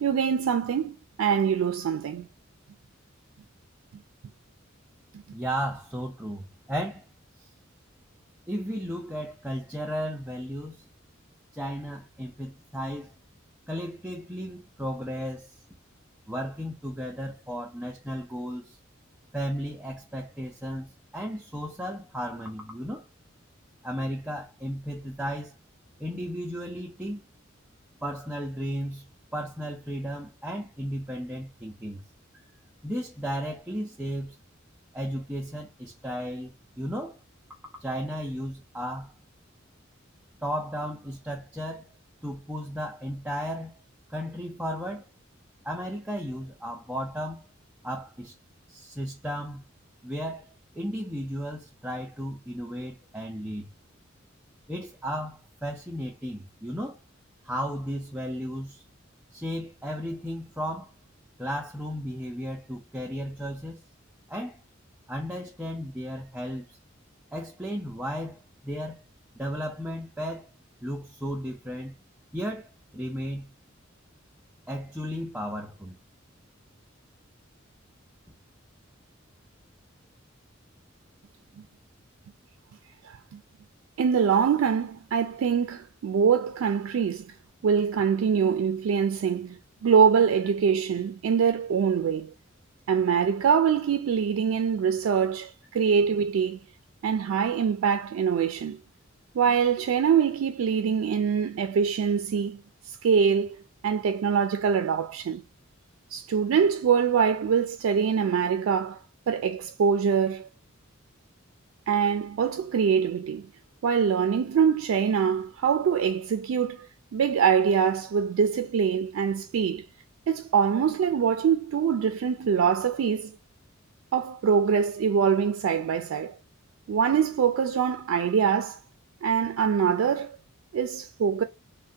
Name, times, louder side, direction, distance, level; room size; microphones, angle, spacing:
voice 1, 0.0-2.3 81.6-81.7 83.0-83.4 84.0-87.3 87.6-92.3 92.9-96.6 97.0-98.8 99.3-105.4 106.1-110.5 111.9-113.5 113.8-119.9 120.3-123.4 124.1-126.4 126.9-128.8 129.2-130.4 130.7-131.4, right 7 dB, 80° right, 0.3 m, -24 dB
voice 2, 5.3-7.0 7.4-7.5 8.5-10.8 11.5-13.1 13.7-15.6 16.3-18.8 19.3-23.1 23.8-25.6 26.0-27.2 28.0-32.0 32.3-32.5 32.8-34.4 34.9-37.2 37.7-39.1 40.4-41.9 42.2-43.8 44.1-45.1 45.6-47.4 47.8-48.3 48.7-49.6 50.0-50.5 50.7-53.7 54.7-57.0 57.4-58.8 59.3-60.9 61.4-63.8 64.3-64.6 65.1-66.8 67.3-69.0 69.3-70.5 70.8-72.0 72.3-73.5 74.7-75.9, equal, 5° right, 0.4 m, -34 dB
3.3 x 2.1 x 2.6 m
head